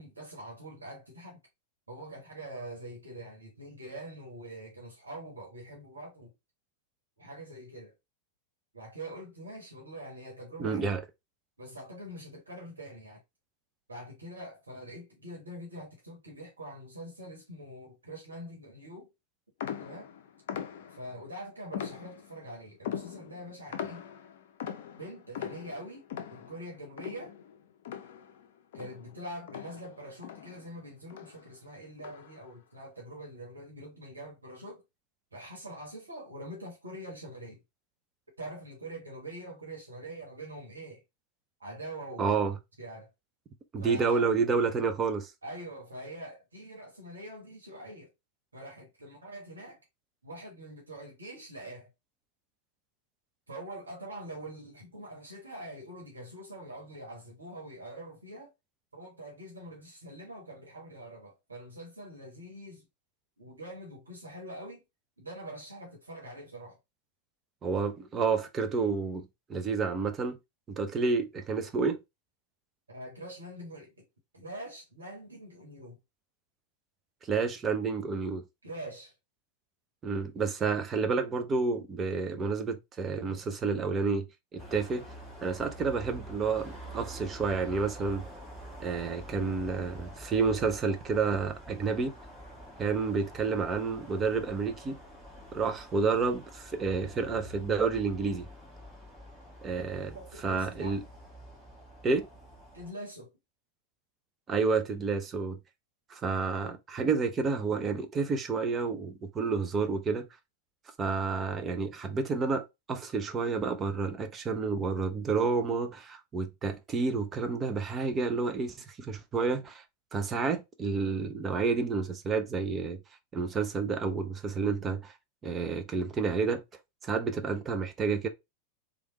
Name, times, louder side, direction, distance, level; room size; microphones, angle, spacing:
voice 1, 0.0-1.4 1.9-6.3 7.2-7.9 8.7-10.8 11.6-13.2 13.9-19.1 19.8-20.1 20.9-24.0 25.0-26.0 26.3-27.4 28.7-34.8 35.3-37.6 38.4-41.0 41.6-42.4 42.8-43.1 43.8-44.3 45.4-48.1 48.5-49.8 50.2-51.9 53.5-58.5 58.9-62.9 63.4-64.8 65.2-66.8 72.9-73.9 74.3-76.0 78.6-79.1 100.1-101.0 102.7-103.3, right 1 dB, 75° right, 1.3 m, -44 dB
voice 2, 10.6-11.0 42.2-42.6 43.7-45.3 67.6-70.4 70.8-72.0 77.2-78.4 80.0-84.2 84.5-85.0 85.4-88.2 88.8-92.1 92.8-95.0 95.5-98.5 99.6-101.0 102.0-102.3 104.5-105.6 106.1-110.3 111.0-119.8 120.1-123.0 123.3-125.1 125.4-126.6 127.0-128.3, right 4 dB, 25° right, 0.6 m, -30 dB
sound 1, 19.6-21.2 21.7-22.5 22.8-28.5 28.7-30.8 31.1-31.5 32.0-32.5, left 9 dB, 55° left, 0.5 m, -41 dB
sound 2, 84.6-102.9, right 1 dB, 5° right, 1.6 m, -47 dB
3.2 x 2.5 x 3.0 m
figure-of-eight pair, 90°, 0 cm